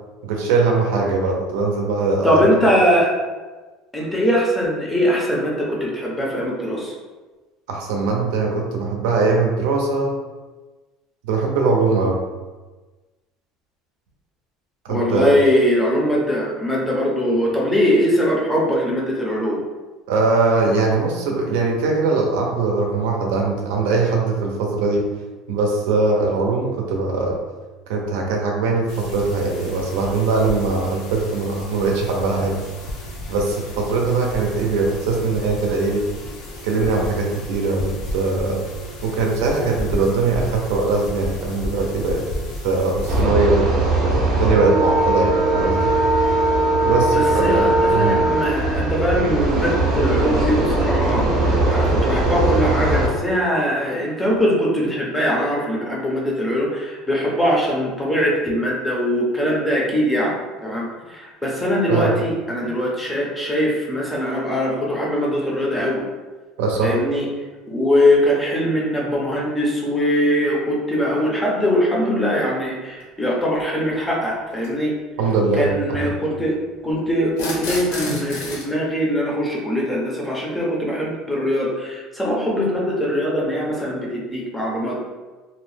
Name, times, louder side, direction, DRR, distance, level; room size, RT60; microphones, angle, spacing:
voice 1, 0.2-2.4 7.7-10.2 11.3-12.2 14.8-15.3 20.1-25.0 25.5-27.4 27.9-32.6 33.3-36.0 36.6-38.6 39.0-42.2 42.6-43.7 44.4-45.9 46.8-48.2 61.9-62.1 66.6-66.9 75.2-76.1, right 3 dB, 90° right, 1 dB, 0.6 m, -21 dB
voice 2, 2.2-3.1 3.9-6.9 14.9-19.6 47.1-66.0 66.8-67.3 67.7-74.9 75.6-76.6 76.8-85.0, equal, 5° left, -3 dB, 0.5 m, -21 dB
sound 1, 28.9-43.2, left 1 dB, 50° left, 0.6 m, -33 dB
sound 2, 43.1-53.1, right 2 dB, 40° right, 0.6 m, -19 dB
sound 3, 73.0-73.1 74.5-74.7 77.3-78.7, left 2 dB, 85° left, 0.9 m, -30 dB
2.7 x 2.1 x 3.2 m, 1.3 s
cardioid pair, 170°, 0 cm